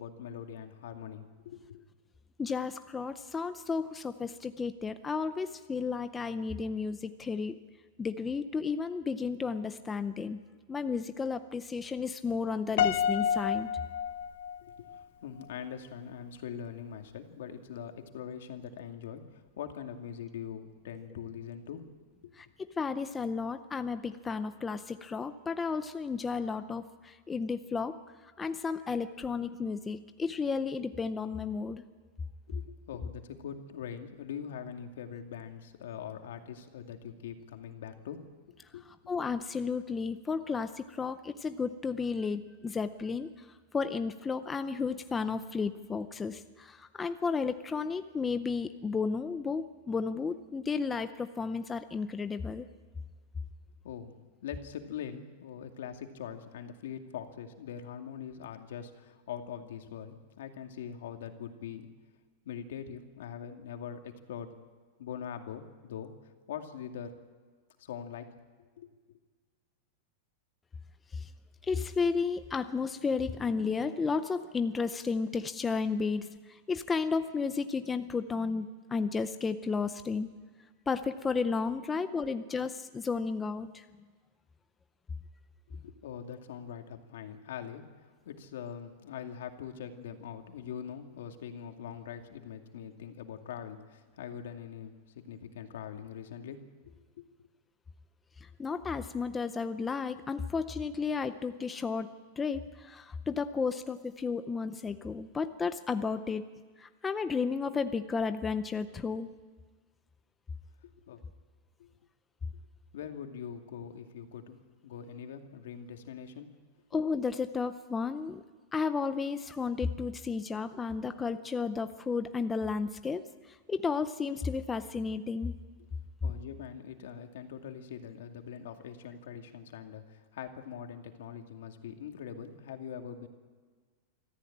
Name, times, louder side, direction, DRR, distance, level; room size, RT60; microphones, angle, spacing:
voice 1, 0.0-1.8 14.6-21.8 22.2-22.3 32.5-38.2 38.5-38.9 53.8-61.9 62.4-64.5 65.0-66.1 66.5-67.1 67.8-68.3 68.6-69.2 85.7-96.6 96.9-97.5 110.8-111.2 111.8-111.9 112.9-116.5 126.2-133.3, left 8 dB, 75° left, 5 dB, 2.3 m, -43 dB
voice 2, 2.4-7.5 8.0-10.4 10.7-13.7 22.4-22.5 22.8-28.0 28.4-31.8 39.1-43.5 43.7-52.7 71.1-71.3 71.6-80.3 80.9-83.9 98.4-102.1 102.4-106.5 106.8-109.3 116.9-118.4 118.7-125.6, left 5 dB, 10° left, 10 dB, 0.6 m, -33 dB
Piano, 12.8-15.0, left 8 dB, 60° left, 1.0 m, -29 dB
25.0 x 14.5 x 8.7 m, 1.5 s
supercardioid pair, 170°, 0 cm